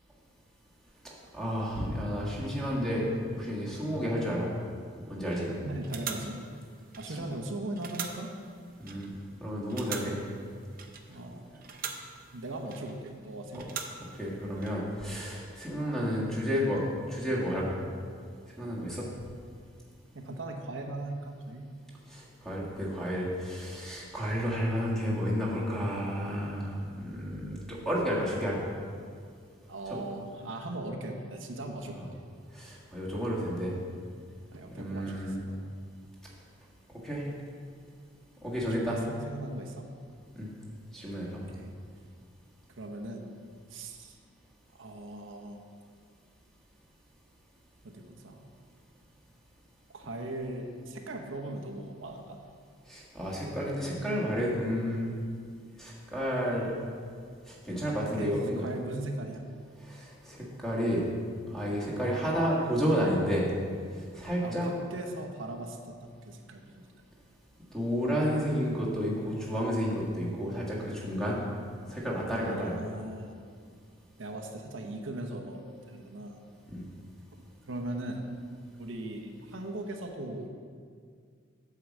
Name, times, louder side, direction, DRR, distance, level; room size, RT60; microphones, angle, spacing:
voice 1, 1.3-3.1 3.3-4.5 5.1-5.5 7.0-7.3 8.8-9.1 9.4-10.2 13.5-13.6 14.0-16.8 17.1-17.8 18.6-19.1 22.1-28.7 32.5-33.8 34.8-35.3 37.0-37.2 38.4-39.0 40.3-40.5 40.9-41.4 52.9-55.1 55.8-56.7 57.5-58.6 59.8-61.1 61.5-63.5 64.1-64.7 67.7-71.4 71.9-72.7 76.7-76.8, equal, ahead, -6 dB, 1.6 m, -31 dB
sound 1, 5.3-5.5 5.8-7.4 7.8-9.3 9.7-11.3 11.5-13.1 13.5-14.7, right 6 dB, 45° right, 0.7 m, -42 dB
voice 2, 5.5-6.5 7.0-8.3 11.1-11.6 12.3-13.8 20.1-21.7 29.7-32.2 34.5-35.6 38.6-40.0 41.5-41.8 42.7-43.3 43.7-44.2 44.8-45.6 47.8-48.5 49.9-52.4 58.1-59.4 64.4-66.9 72.3-73.4 74.2-76.4 77.6-78.3 78.8-80.5, right 1 dB, 75° right, 2 dB, 0.8 m, -39 dB
8.1 x 4.8 x 7.3 m, 2.1 s
head